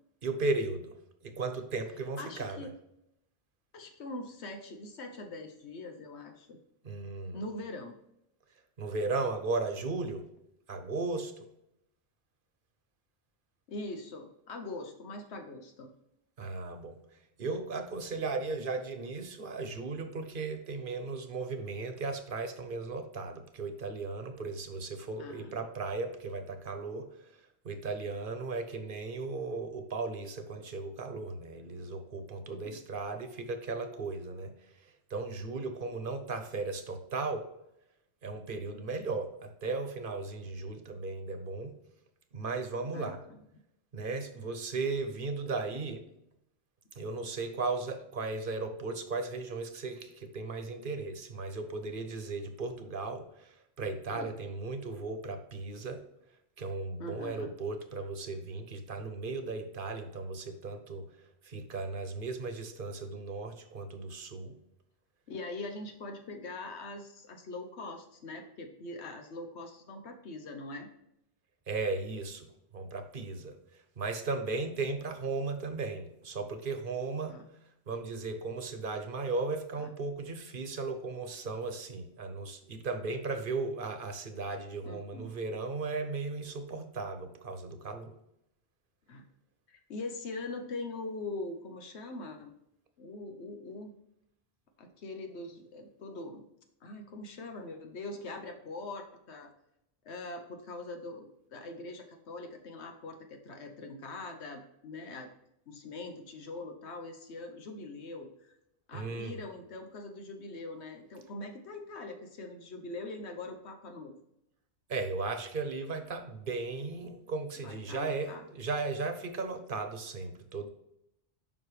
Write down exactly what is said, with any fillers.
E o período? E quanto tempo que vão Acho ficar, né? que, acho que uns sete, de sete a dez dias, eu acho, Hum, no verão. no verão, agora julho, agosto. Isso, agosto, mais para agosto. Ah, bom. Eu aconselharia já de início a julho, porque tem menos movimento e as praias estão menos lotadas. Porque o italiano, por exemplo, se você for ir pra Ah, praia, porque vai estar calor, o italiano é que nem o, o paulista quando chega o calor, né? Eles ocupam toda a estrada e fica aquela coisa, né? Então, julho, como não tá férias total, é um período melhor. Até o finalzinho de julho também ainda é bom. Mas vamos lá, certo. né? Você vindo daí. Eu não sei quais, quais aeroportos, quais regiões que você que tem mais interesse, mas eu poderia dizer de Portugal para Itália tem muito voo para Pisa, que é um bom Uhum. aeroporto para você vir, que está no meio da Itália, então você tanto fica nas mesmas distâncias do norte quanto do sul. E aí a gente pode pegar as, as low costs, né? Porque pi- as low costs vão para Pisa, não é? É isso, vão para Pisa. Mas também tem para Roma também. Só porque Roma, Ah, vamos dizer, como cidade maior, vai ficar um pouco difícil a locomoção assim. a não E também para ver o- a, a cidade de Roma no uhum. verão é meio insuportável por causa do calor. E esse ano tem o, como chama? O, o, o- aquele dos, é, todo, ai, como chama, meu Deus, que abre a porta, ah, por causa do, da Igreja Católica tem lá a porta que é, tra- é trancada, né, com cimento, tijolo, tal, esse ano, jubileu, abriram Hum. então por causa do jubileu, né? Então, como é que tá a Itália com esse ano de jubileu e ainda agora o Papa Novo? É, eu acho que ali vai estar bem, como que se Vai diz, estar já é, lotado? já é, já fica lotado sempre. Todo,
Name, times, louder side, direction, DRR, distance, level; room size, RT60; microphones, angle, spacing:
voice 1, 0.2-1.0 1.2-2.7 6.8-7.4 8.8-10.2 10.7-11.5 16.4-17.0 17.4-27.3 27.6-34.5 34.8-37.5 38.2-41.8 42.3-43.2 43.9-46.0 47.0-56.0 56.6-61.0 61.4-64.5 71.7-73.6 74.0-77.4 77.9-88.1 108.9-109.4 114.9-120.7, right 3 dB, 55° right, 7 dB, 1.0 m, -36 dB
voice 2, 2.2-2.7 3.7-6.6 7.3-7.9 13.7-15.9 25.2-25.6 32.5-32.8 42.9-43.4 54.1-54.3 57.0-57.5 65.3-70.9 77.3-77.4 79.8-79.9 84.8-85.3 89.1-89.2 89.7-92.5 93.0-93.9 94.8-96.4 96.8-99.5 100.0-105.3 105.7-108.5 108.9-114.1 117.6-118.4, left 2 dB, 85° left, 4 dB, 1.2 m, -42 dB
7.4 x 5.5 x 3.3 m, 0.81 s
omnidirectional pair, 1.1 m